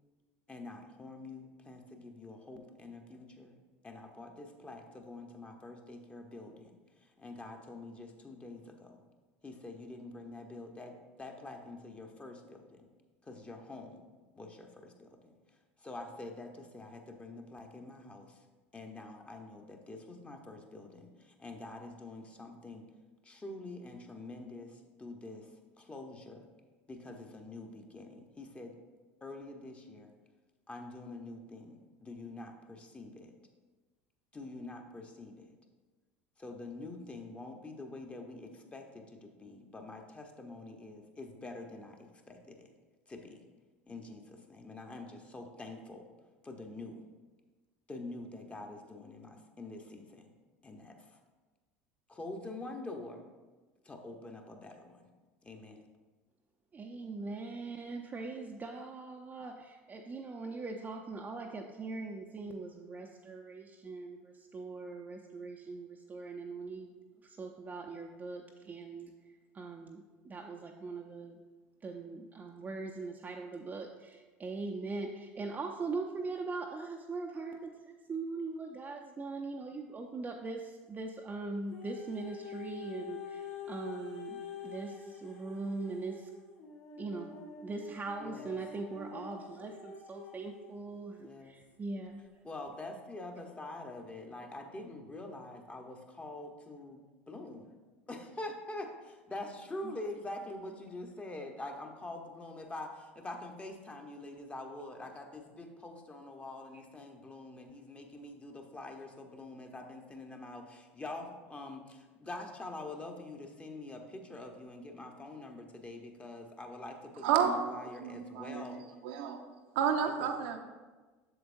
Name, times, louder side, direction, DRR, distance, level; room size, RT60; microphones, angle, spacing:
voice 1, 0.5-3.6 3.8-9.0 9.4-12.9 13.2-14.1 14.4-18.4 18.7-22.9 23.2-26.5 26.9-28.7 29.2-30.1 30.7-33.3 34.3-35.5 36.4-42.7 43.1-43.4 43.9-46.1 46.4-47.1 47.9-50.3 50.6-51.2 52.1-53.2 53.8-55.1 55.4-55.9 88.2-88.5 91.2-91.5 92.4-97.7 98.1-118.8 120.2-120.3, left 2 dB, 20° left, 3 dB, 0.9 m, -46 dB
voice 2, 56.7-66.9 67.2-69.1 69.5-71.4 71.8-86.3 87.0-92.2 99.8-99.9, right 3 dB, 25° right, 1 dB, 0.5 m, -41 dB
female vocal long, 81.7-90.8 91.5-91.6, left 5 dB, 60° left, 1.6 m, -47 dB
voice 3, 117.2-117.6 118.0-118.6 119.0-119.4 119.7-120.6, right 7 dB, 65° right, 4 dB, 0.7 m, -30 dB
7.8 x 6.8 x 2.6 m, 1.3 s
figure-of-eight pair, 70°, 7 cm